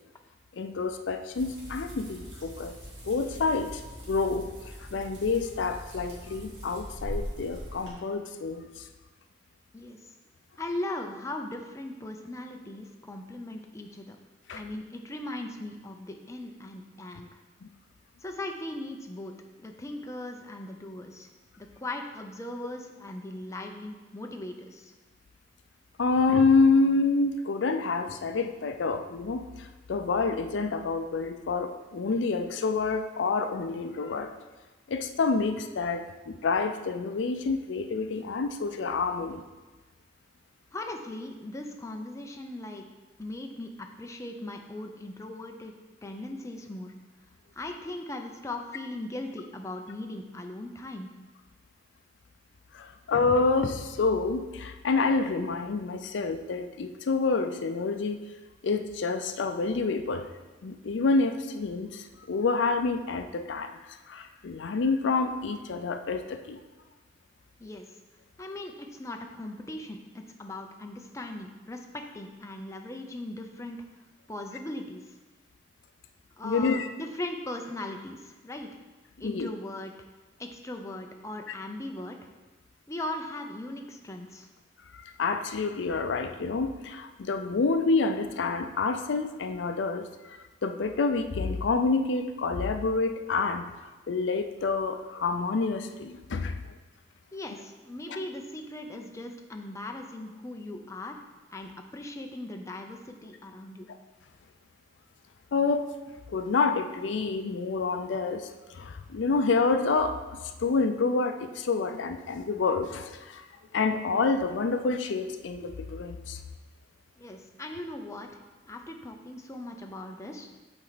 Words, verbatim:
Introspections and deep focus. Both sides grow when they step slightly outside their comfort zones. Yes, I love how different personalities complement each other. I mean, it reminds me of the yin and yang. Society needs both the thinkers and the doers, the quiet observers and the lively motivators. Um, couldn't have said it better. You know, the world isn't about built for only extrovert or only introvert. It's the mix that drives the innovation, creativity, and social harmony. Honestly, this conversation like made me appreciate my own introverted tendencies more. I think I will stop feeling guilty about needing alone time. Uh, so, and I'll remind myself that extrovert's energy is just a valuable, even if seems overwhelming at the times. Learning from each other is the key. Yes, I mean, it's not a competition, it's about understanding, respecting, and leveraging different possibilities, You uh, know, different personalities, right? ye- Introvert, extrovert, or ambivert, we all have unique strengths. absolutely you're right. You know, the more we understand ourselves and others, the better we can communicate, collaborate, and live the harmoniously. Yes, maybe the secret is just embarrassing who you are and appreciating the diversity around you. Uh, could not agree more on this. You know, here's a two introvert, extrovert, and ambiverts, and all the wonderful shades in the betweens. Yes, and you know what? After talking so much about this,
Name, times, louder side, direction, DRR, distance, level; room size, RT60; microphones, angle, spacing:
voice 1, 0.6-2.8 3.1-3.8 4.1-4.5 4.9-8.7 14.5-14.6 26.0-29.5 29.9-34.3 34.9-39.4 52.8-58.2 58.6-60.3 60.6-63.7 64.1-66.6 76.4-76.9 79.2-79.5 85.2-90.1 90.6-93.7 94.1-96.5 105.5-105.9 106.3-108.5 108.8-110.2 110.6-113.4 113.7-116.4, left 4 dB, 80° left, 8 dB, 0.4 m, -27 dB
sound 1, 1.3-7.9, equal, 75° right, 2.2 m, -41 dB
voice 2, 10.6-14.2 14.5-17.4 18.2-19.3 19.6-21.3 21.6-24.9 40.7-42.9 43.2-45.7 46.0-46.9 47.5-51.1 67.6-67.9 68.4-73.8 74.3-75.1 76.4-78.7 79.2-80.1 80.4-82.2 82.9-84.5 97.3-101.2 101.5-103.9 117.2-118.3 118.7-120.5, left 1 dB, 15° left, 3 dB, 0.5 m, -39 dB
7.6 x 4.4 x 4.0 m, 1.2 s
head